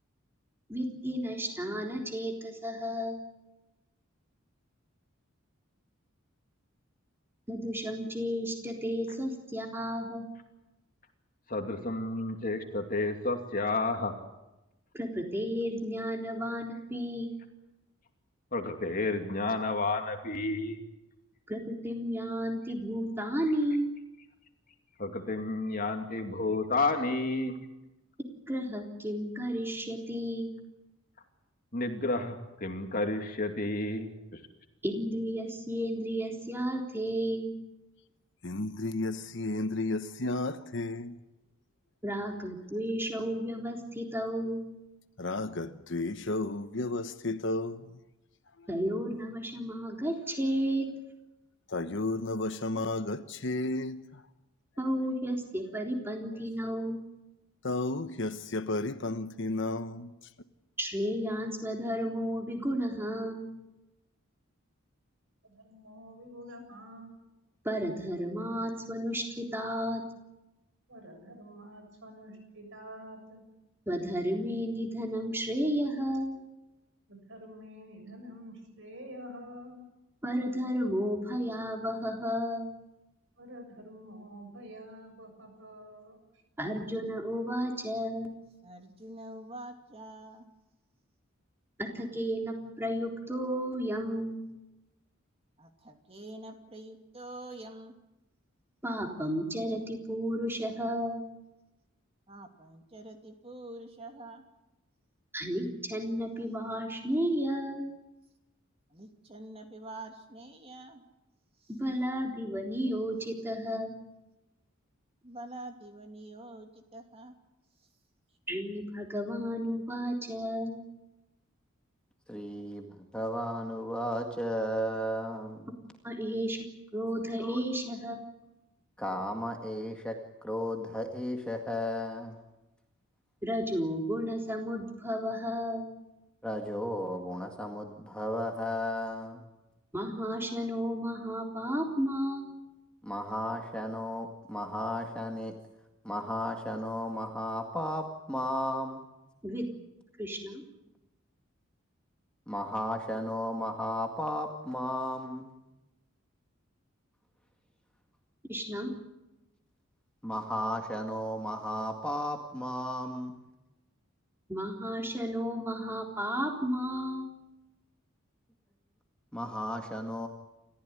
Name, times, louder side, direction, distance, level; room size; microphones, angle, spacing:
voice 1, 0.7-3.2 7.5-10.3 14.9-17.3 21.5-23.9 28.5-30.5 34.8-37.6 42.0-44.7 48.7-50.9 54.8-57.0 60.8-63.5 67.6-70.0 73.9-76.4 80.2-82.7 86.6-88.4 91.8-94.5 98.8-101.2 105.3-107.9 111.8-113.9 118.5-120.8 126.0-126.7 126.9-128.2 133.4-135.9 139.9-142.6 149.4-149.7 150.2-150.6 158.5-158.9 164.5-167.3, equal, 10° right, 3.7 m, -33 dB
voice 2, 11.5-14.1 18.5-20.8 25.0-27.6 31.7-34.1, left 2 dB, 40° left, 2.7 m, -31 dB
voice 3, 38.4-41.2 45.2-47.9 48.6-48.7 51.7-54.2 57.6-60.1, left 2 dB, 60° left, 1.1 m, -33 dB
voice 4, 65.4-67.1 70.9-73.4 77.1-79.8 83.4-86.2, equal, 60° right, 7.4 m, -47 dB
voice 5, 88.6-90.4 95.6-97.9 102.3-104.4 108.9-111.0 111.6-111.7 115.2-117.3, right 2 dB, 25° right, 2.7 m, -46 dB
voice 6, 122.3-125.7 127.4-127.6 129.0-132.4 136.4-139.4 143.0-145.6 146.0-149.0 152.5-155.5 160.2-163.4 169.3-170.3, equal, 5° left, 2.0 m, -34 dB
29.0 x 15.0 x 9.8 m
head